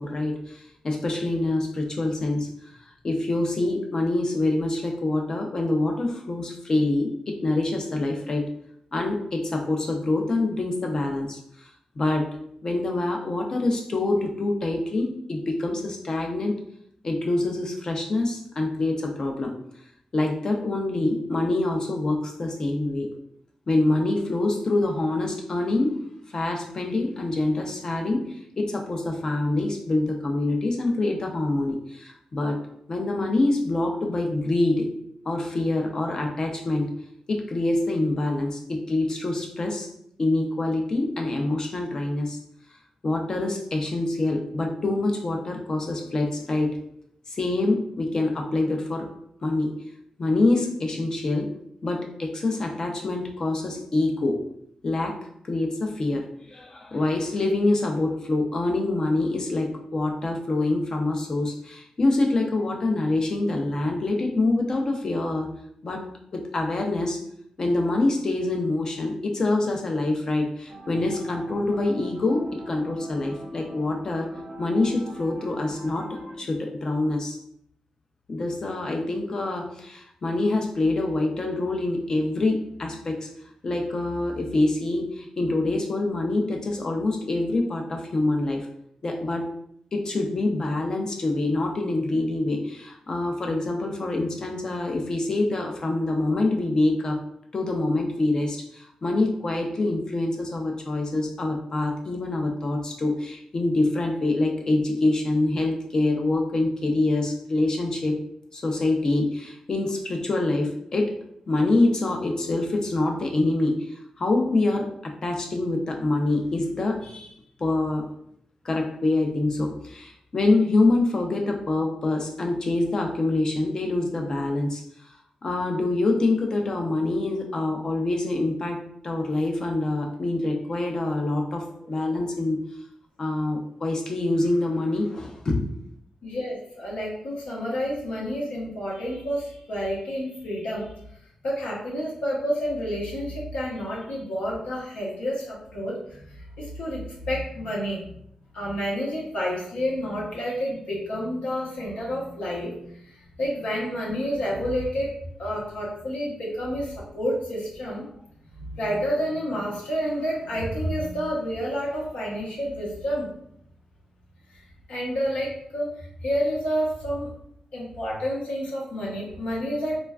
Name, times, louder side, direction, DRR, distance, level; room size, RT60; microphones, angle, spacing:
voice 1, 0.0-2.5 3.0-8.5 8.9-11.4 12.0-12.3 12.6-16.6 17.0-19.5 20.1-23.1 23.7-26.0 26.3-32.6 32.9-34.9 35.3-36.9 37.3-39.9 40.2-42.4 43.0-46.8 47.3-49.1 49.4-49.7 50.2-51.5 51.8-54.4 54.8-55.2 55.5-65.5 65.8-66.0 66.3-67.2 67.6-74.3 74.6-77.4 78.3-83.3 83.6-88.7 89.0-89.5 89.9-97.2 97.5-108.2 108.5-111.1 111.5-118.1 118.6-124.8 125.4-132.6 133.2-135.6, left 2 dB, 35° left, 2 dB, 0.4 m, -25 dB
sound 1, 70.7-76.4, equal, 30° right, 0.4 m, -40 dB
voice 2, 131.8-132.2 136.2-140.9 141.4-148.2 148.5-155.1 155.4-158.1 158.6-163.3 164.5-164.6 164.9-167.3 167.7-170.0, equal, 80° left, -4 dB, 0.8 m, -29 dB
3.1 x 2.2 x 2.3 m, 0.71 s
wide cardioid pair, 180°, 2 cm